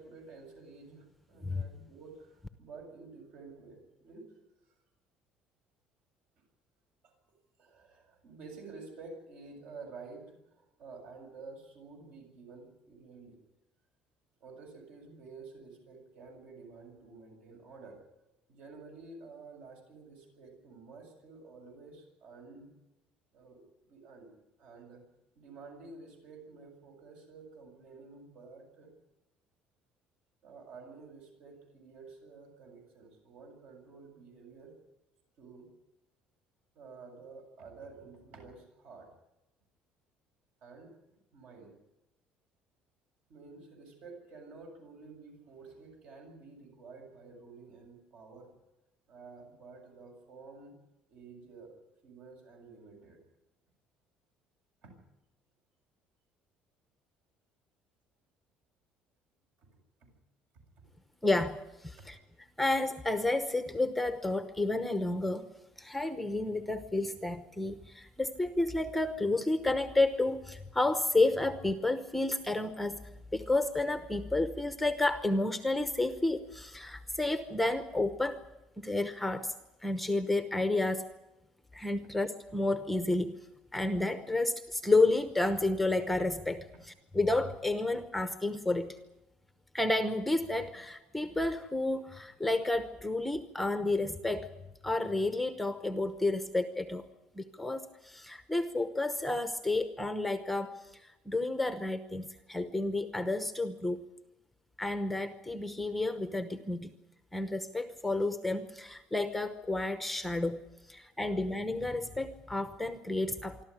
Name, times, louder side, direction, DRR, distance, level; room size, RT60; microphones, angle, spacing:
voice 1, 0.0-4.3 7.0-7.1 7.6-13.4 14.4-18.0 18.5-22.7 23.3-24.3 24.6-25.0 25.3-28.9 30.4-34.7 35.4-35.7 36.7-39.1 40.6-41.0 41.3-41.8 43.3-48.5 49.1-50.8 51.1-51.7 52.0-53.2 54.8-54.9 59.6-59.7 60.0-60.1 60.5-60.6 62.0-62.1, right 4 dB, 60° right, 3 dB, 7.4 m, -51 dB
voice 2, 61.2-61.6 61.8-62.2 62.6-65.5 65.8-73.0 73.3-78.4 78.8-79.5 79.8-81.0 81.7-83.3 83.7-89.0 89.7-94.5 94.8-97.0 97.3-100.7 101.0-104.0 104.8-106.9 107.3-110.6 110.9-113.6, left 2 dB, 5° left, 9 dB, 0.9 m, -31 dB
25.5 x 13.0 x 9.9 m, 0.97 s
cardioid pair, 165°, 3 cm